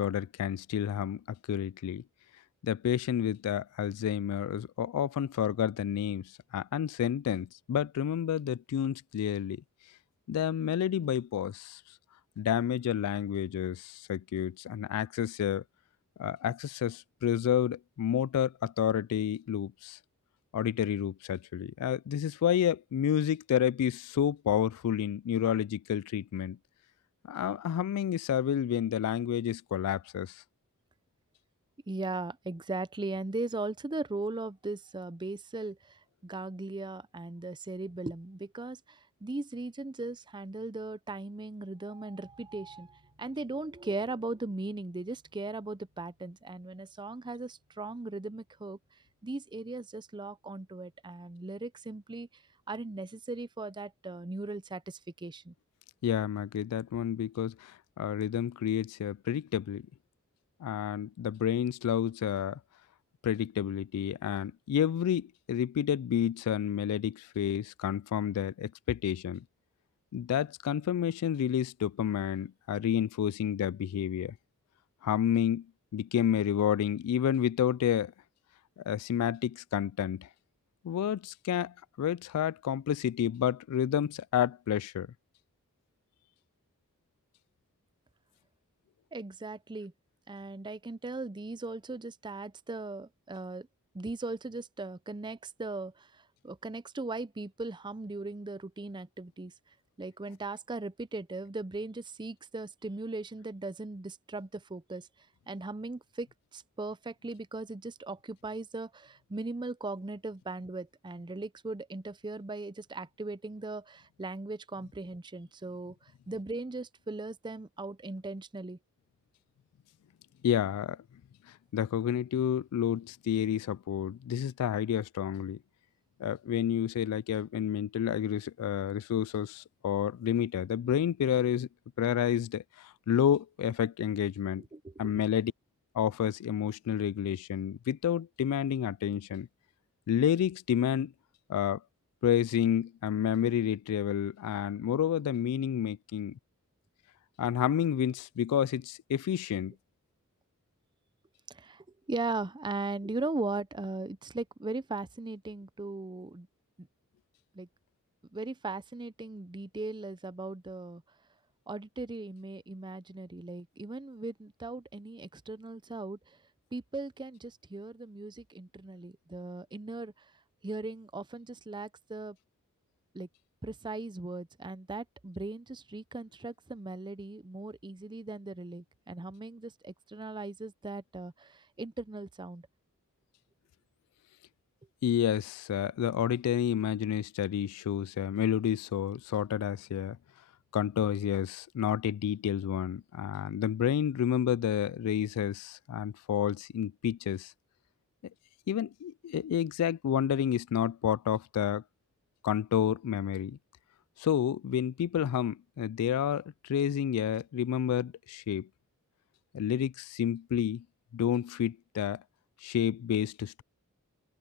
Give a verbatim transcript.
order can still hum accurately. The patient with uh, Alzheimer's o- often forget the names uh, and sentence, but remember the tunes clearly. The melody bypass damage a languages, circuits, and access a, uh, accesses preserved motor authority loops, auditory loops actually. Uh, this is why uh, music therapy is so powerful in neurological treatment. Uh, humming is survival when the language is collapses. Yeah, exactly. And there's also the role of this uh, basal ganglia and the cerebellum, because these regions just handle the timing, rhythm, and repetition, and they don't care about the meaning, they just care about the patterns. And when a song has a strong rhythmic hook, these areas just lock onto it, and lyrics simply aren't necessary for that uh, neural satisfaction. Yeah, I'm agree that one because uh, rhythm creates uh, predictability, and the brain loves uh, predictability, and every repeated beats and melodic phrase confirm their expectation. That confirmation release dopamine, uh, reinforcing the behavior. Humming became a rewarding even without a, a semantics content. Words can words add complexity, but rhythms add pleasure. Exactly. And I can tell these also just adds the uh, these also just uh, connects the uh, connects to why people hum during the routine activities. Like when tasks are repetitive, the brain just seeks the stimulation that doesn't disrupt the focus. And humming fits perfectly because it just occupies a minimal cognitive bandwidth, and relics would interfere by just activating the language comprehension. So the brain just filters them out intentionally. Yeah, the cognitive loads theory support. This is the idea strongly. Uh, when you say like uh, when mental agres- uh, resources or limited, the brain prioritized, prioritized low effect engagement. A melody offers emotional regulation without demanding attention. Lyrics demand uh, praising a memory retrieval and moreover the meaning making, and humming wins because it's efficient. Yeah, and you know what? Uh, it's like very fascinating to like very fascinating detail is about the auditory ima- imaginary. Like even without any external sound, people can just hear the music internally. The inner hearing often just lacks the like precise words, and that brain just reconstructs the melody more easily than the lyric, and humming just externalizes that uh, internal sound. Yes, uh, the auditory imaginary study shows a melody so sorted as a contours, not a detailed one. And the brain remember the rises and falls in pitches. E- Even e- exact wandering is not part of the contour memory. So when people hum, uh, they are tracing a remembered shape. Lyrics simply don't fit the shape based.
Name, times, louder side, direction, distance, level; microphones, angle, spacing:
voice 1, 0.0-2.0 2.6-9.6 10.3-11.8 12.4-15.6 16.2-20.0 20.5-26.6 27.3-30.3 56.0-57.7 58.0-59.8 60.6-62.6 63.2-69.4 70.1-74.3 75.0-75.7 75.9-78.1 78.8-80.3 80.8-85.1 120.4-121.0 121.7-125.6 126.2-131.7 132.0-134.6 135.0-135.5 135.9-139.5 140.1-141.1 141.5-141.8 142.2-146.4 147.4-149.7 185.0-190.2 190.7-197.5 198.7-201.8 202.4-203.6 204.2-208.7 209.5-210.8 211.1-212.2 212.6-213.6, left 9 dB, 85° left, 0.3 m, -30 dB
voice 2, 31.9-48.8 49.2-52.3 52.7-55.5 89.1-89.9 90.3-93.7 93.9-99.5 100.0-105.1 105.5-106.3 106.5-116.0 116.3-118.8 134.7-134.9 151.5-156.5 156.8-156.9 157.5-157.7 158.3-161.0 161.7-166.4 166.7-170.3 170.6-172.4 173.1-173.3 173.6-182.6, right 2 dB, 20° right, 0.5 m, -38 dB
sound 1, 42.2-53.0, equal, 75° right, 6.9 m, -71 dB
head